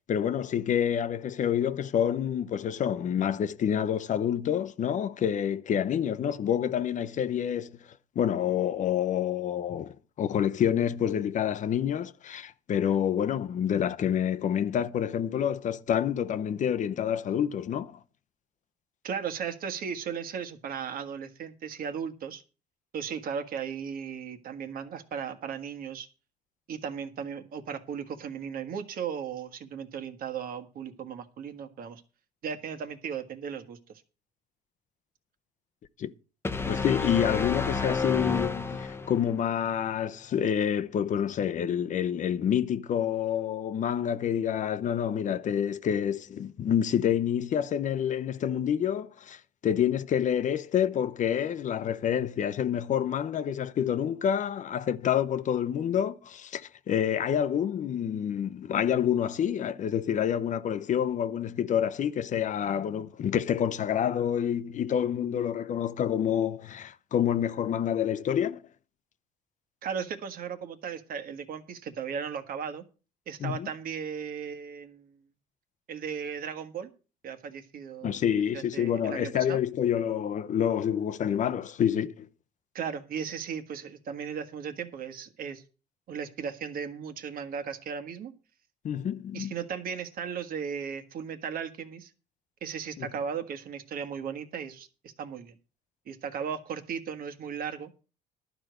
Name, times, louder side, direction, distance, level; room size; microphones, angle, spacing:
voice 1, 0.1-7.8 8.2-18.0 36.0-36.1 36.7-68.6 73.4-73.7 78.0-82.3 88.8-89.5 93.0-93.1, left 9 dB, 50° left, 0.7 m, -28 dB
voice 2, 19.0-22.4 22.9-26.1 26.7-32.0 32.4-33.8 69.8-72.8 73.3-75.2 75.9-76.9 77.2-79.6 82.7-85.6 86.1-88.3 89.3-92.1 92.6-95.6 96.1-97.9, right 7 dB, 60° right, 1.4 m, -36 dB
sound 1, 36.4-39.4, left 4 dB, 15° left, 0.8 m, -30 dB
12.0 x 5.1 x 7.8 m
cardioid pair, 110°, 17 cm